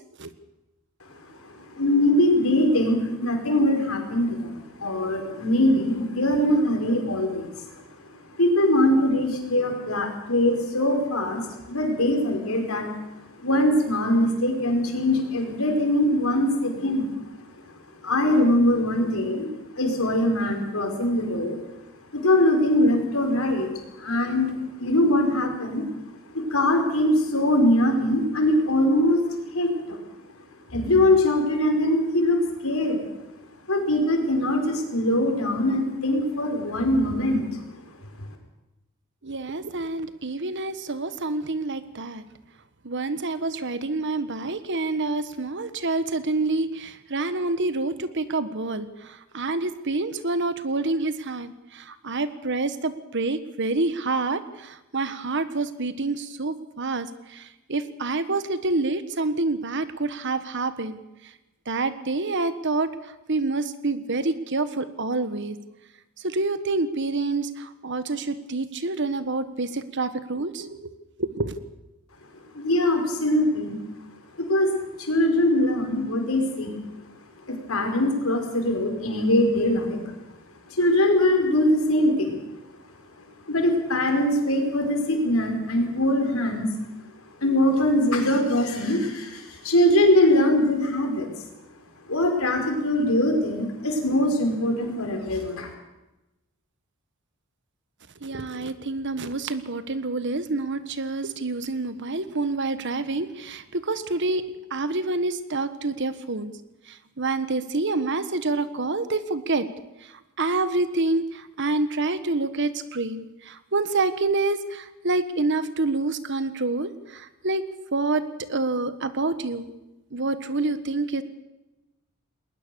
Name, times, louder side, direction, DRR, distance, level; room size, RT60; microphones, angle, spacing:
voice 1, 1.7-7.5 8.4-12.9 13.4-17.1 18.0-19.5 19.8-21.6 22.1-23.7 24.0-25.8 26.3-29.2 29.5-30.0 30.7-33.0 33.7-37.5 72.5-73.8 74.5-74.7 75.0-76.7 77.5-80.0 80.7-82.4 83.5-86.7 87.4-91.3 92.1-95.7, left 1 dB, 80° left, 4 dB, 4.9 m, -22 dB
voice 2, 39.2-42.2 42.8-61.0 61.7-62.9 63.3-65.6 66.2-71.5 98.2-106.5 106.9-109.7 110.4-117.6 117.9-119.7 120.1-121.2, right 3 dB, 55° right, 12 dB, 1.4 m, -27 dB
20.0 x 20.0 x 7.0 m, 0.99 s
head